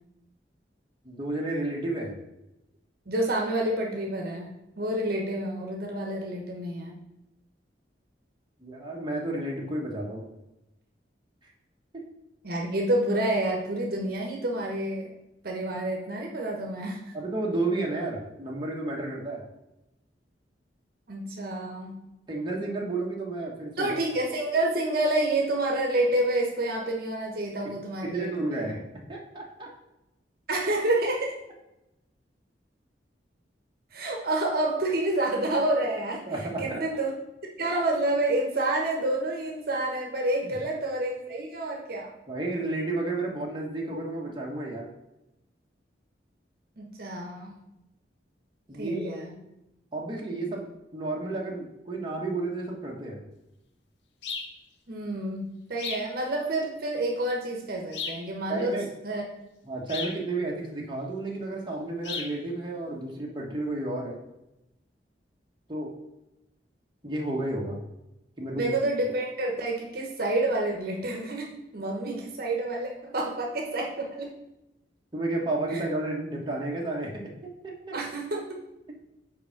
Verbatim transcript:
दो जने रिलेटिव है। जो सामने वाली पटरी पर है वो रिलेटिव है और उधर वाले रिलेटिव नहीं है। यार मैं तो रिलेटिव को ही बचाता हूँ। यार ये तो बुरा है यार, पूरी दुनिया ही तुम्हारे परिवार है, इतना नहीं पता तुम्हें? अबे तो वो दो भी है ना यार, नंबर ही तो मैटर करता है। अच्छा सिंगल सिंगल बोलूंगी तो मैं फिर तो ठीक है, सिंगल सिंगल है, ये तुम्हारा रिलेटिव है, इसको यहाँ पे नहीं होना चाहिए था, वो तुम्हारा कितने दूर है? अब तो ये ज्यादा हो रहा है यार, कितने दूर क्या मतलब है? इंसान है, दोनों ही इंसान है, पर एक गलत और एक सही है, और क्या। भाई रिलेटिव अगर मेरे बहुत नजदीक होगा तो मैं बचाऊंगा यार। अच्छा ठीक है। ऑब्वियसली ये सब नॉर्मल, अगर कोई ना भी बोले तो ये सब करते हैं। हम्म सही है। मतलब फिर फिर एक और चीज कह सकते हैं कि मान लो, हाँ चाहे मैं कितने भी एथिक्स दिखा दूं, लेकिन अगर सामने मेरा रिलेटिव है और दूसरी पटरी कोई और है तो ये होगा ही होगा कि मेरे को तो डिपेंड करता है कि किस साइड वाले रिलेटिव है। मम्मी के साइड वाले, पापा के साइड वाले। तुम्हें क्या पापा के साइड वाले निपटाने के सारे?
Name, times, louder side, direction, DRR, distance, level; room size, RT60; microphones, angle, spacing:
voice 1, 1.0-2.1 8.6-10.2 11.9-12.0 17.1-19.4 22.3-23.9 27.6-27.7 28.0-29.7 36.3-36.8 42.3-44.9 48.7-49.1 49.9-53.2 58.5-58.9 59.6-64.2 65.7-65.9 67.0-67.8 68.4-68.7 75.1-77.3 77.6-77.9, right 2 dB, 25° right, -2 dB, 1.3 m, -32 dB
voice 2, 3.1-7.0 12.4-15.1 15.4-17.0 21.1-22.0 23.8-28.7 30.5-31.4 33.9-36.2 36.6-37.1 37.6-42.1 46.8-47.5 48.8-49.3 54.9-55.4 55.7-58.7 59.0-59.2 68.6-74.3 75.7-75.9 77.9-78.6, right 1 dB, 60° right, 0 dB, 1.1 m, -28 dB
sparrow.astray.inside.house, 54.2-54.6 55.8-56.1 57.9-58.3 59.9-60.2 62.0-62.4, left 5 dB, 80° left, 0.7 m, -34 dB
5.2 x 4.5 x 5.8 m, 0.91 s
head